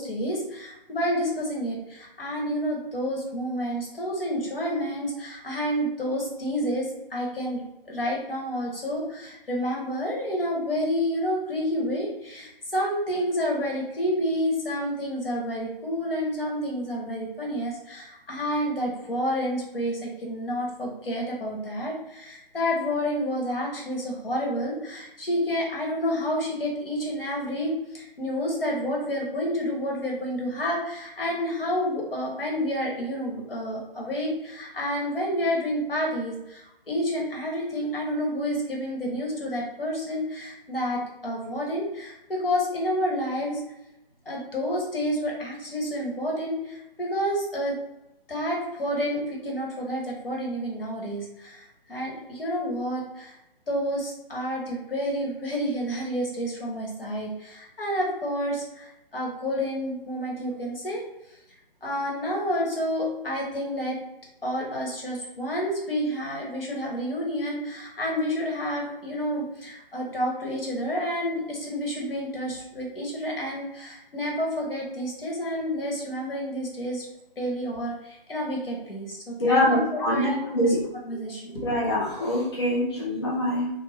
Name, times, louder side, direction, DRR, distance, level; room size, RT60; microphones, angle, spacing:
voice 1, 0.0-43.6 44.2-47.8 48.3-53.4 53.7-61.0 61.8-64.0 64.4-77.1 77.4-80.7 81.1-81.7, equal, 70° left, -2 dB, 1.2 m, -29 dB
voice 2, 79.4-80.8 81.6-83.7, left 1 dB, 30° left, -4 dB, 0.3 m, -24 dB
2.6 x 2.0 x 3.4 m, 0.91 s
figure-of-eight pair, 145°, 29 cm